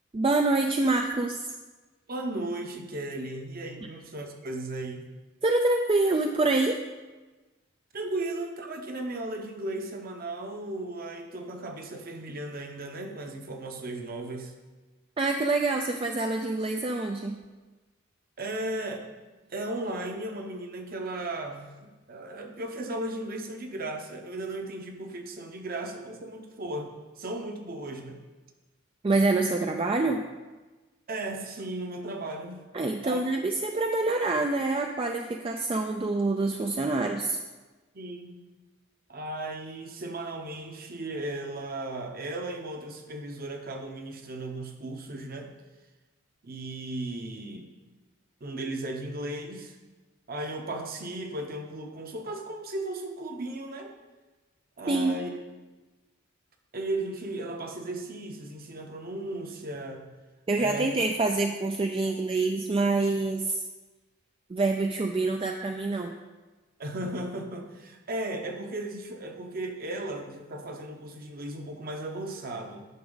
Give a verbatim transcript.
Boa noite, Marcos. Boa noite, Kelly. E aí, como são as coisas aí? Tudo tranquilo e por aí? Tranquilo, tava aqui na minha aula de inglês semanal, aí tô com a cabeça fervilhando ainda, né, com as informações novas. Ah, que legal. Você faz aula de inglês aonde? É, é online, é uma menina que ela, ela... Pior que as aulas de inglês são de graça. Eu ainda não entendi por que que são de graça, mas é muito boa. São muito boas, né? Mas é no seu trabalho? É, sim, no meu trabalho. Ah, então Ah, deve ser para melhorar, né? A qualificação do- dos funcionários. sim. Aí, semanalmente, ela, ela e uma outra supervisora acabam ministrando alguns cursos, né? E um deles é de inglês. Aí eu participo, aí tem um clube, como se fosse quase como se fosse um clubinho, né? Aí, Sim. aí a gente, ela passa exercícios, ensina pronúncia. Eu já é, tentei fazer curso de inglês, mas verbo to be não dá para mim, não. é, é porque, existe- é porque ela está fazendo um curso de inglês um pouco mais avançado.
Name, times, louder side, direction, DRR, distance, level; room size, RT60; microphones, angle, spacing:
voice 1, 0.1-1.5 5.4-6.8 15.2-17.4 29.0-30.2 32.7-37.4 54.9-55.2 60.5-63.6 64.5-66.2, right 2 dB, 25° right, 4 dB, 0.4 m, -26 dB
voice 2, 2.1-5.1 7.9-14.5 18.4-19.1 19.5-21.8 22.1-26.9 27.2-28.2 31.1-32.7 33.0-33.2 37.9-38.4 39.1-45.5 46.4-47.7 48.4-49.8 50.3-53.9 54.8-55.3 56.7-60.0 60.6-60.9 62.0-62.2 66.8-72.8, right 2 dB, 45° right, 4 dB, 0.9 m, -36 dB
9.4 x 6.1 x 3.9 m, 1.2 s
head